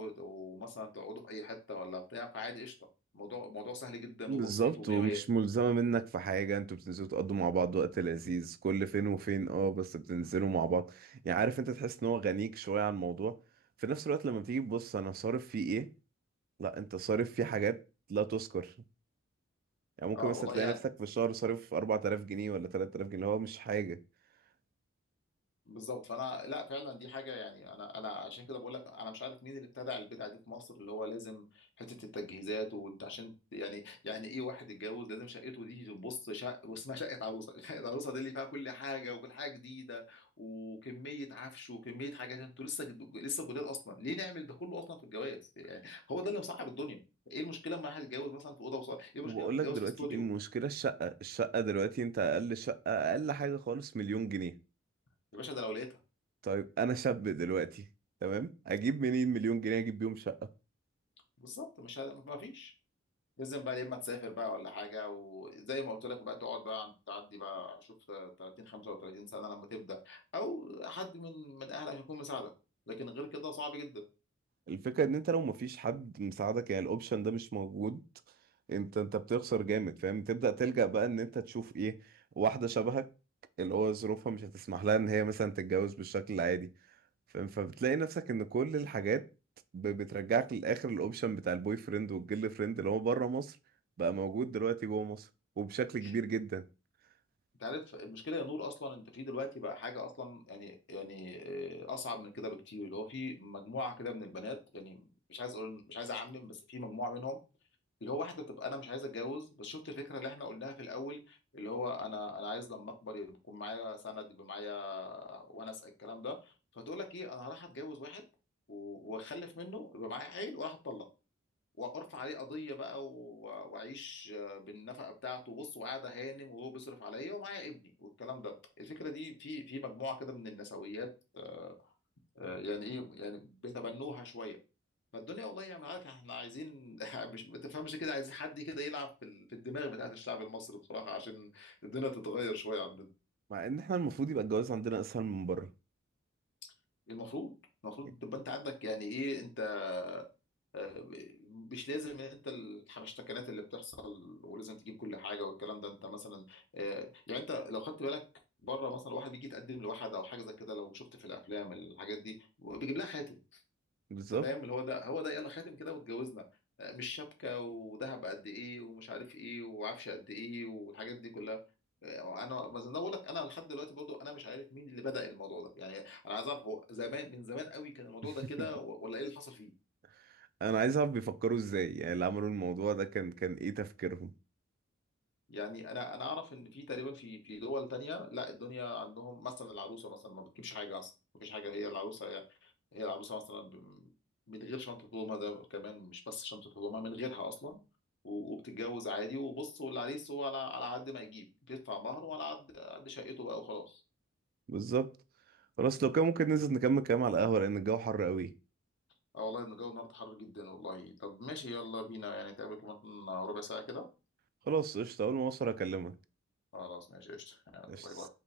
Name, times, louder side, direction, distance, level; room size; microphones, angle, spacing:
voice 1, 0.0-2.7 3.1-5.2 20.1-20.8 25.7-47.0 47.3-50.2 55.3-55.9 61.4-62.7 63.4-72.5 72.9-74.0 96.0-96.1 97.6-105.0 105.3-107.4 108.0-118.2 118.7-121.1 121.8-131.7 132.3-134.6 135.1-143.1 147.1-147.5 147.8-150.2 150.7-158.2 158.6-163.6 164.3-166.4 166.8-171.6 172.0-179.7 185.5-191.1 191.4-194.1 194.5-197.8 198.2-204.0 209.3-214.1 216.7-218.3, left 2 dB, 60° left, 0.9 m, -41 dB
voice 2, 4.3-13.4 13.8-15.9 16.6-17.8 18.1-18.7 20.0-24.0 49.3-54.5 56.4-57.8 58.2-60.4 74.7-78.0 78.7-82.0 82.4-83.1 83.6-86.7 87.3-89.2 89.7-93.5 94.0-95.3 95.6-96.7 143.5-145.7 164.1-164.4 180.6-184.3 204.7-205.1 205.8-208.5 214.7-216.1 217.9-218.1, right 6 dB, 45° right, 0.3 m, -33 dB
5.0 x 2.6 x 3.3 m
head